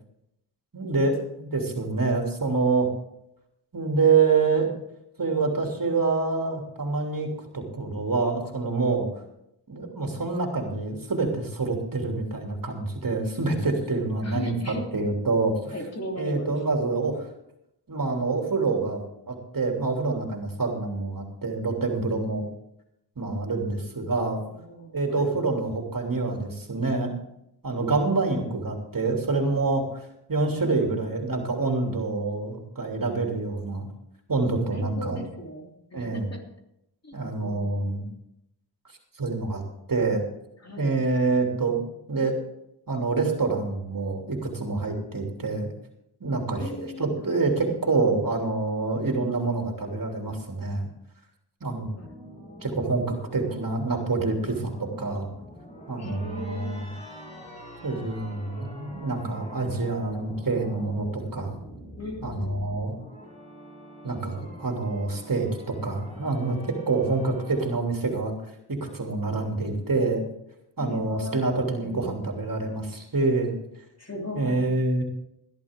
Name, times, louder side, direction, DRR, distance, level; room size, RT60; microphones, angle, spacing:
voice 1, 0.7-2.9 3.7-4.7 5.2-9.1 9.7-15.7 16.2-17.3 17.9-19.0 19.3-22.4 23.2-24.4 24.9-27.1 27.6-33.9 34.3-35.2 35.9-36.3 37.1-38.0 39.2-39.6 39.9-40.2 40.8-42.3 42.9-45.7 46.2-50.9 51.6-51.9 52.6-55.3 55.9-56.7 57.8-61.5 62.2-63.0 64.0-66.6 66.9-68.3 68.7-70.2 70.8-73.6 74.3-75.0, right 3 dB, 50° right, 2 dB, 2.9 m, -26 dB
voice 2, 14.2-14.8 15.7-16.5 24.5-25.0 30.6-31.3 34.7-36.4 37.0-37.1 37.4-37.8 40.6-41.0 46.6-47.4 51.9-52.1 56.0-56.8 62.0-62.7 70.8-71.5 71.8-72.3 74.0-74.6, equal, 35° left, 0 dB, 3.3 m, -37 dB
sound 1, 52.0-67.7, equal, 15° left, 6.8 m, -45 dB
18.5 x 11.5 x 3.7 m, 0.81 s
cardioid pair, 50°, 43 cm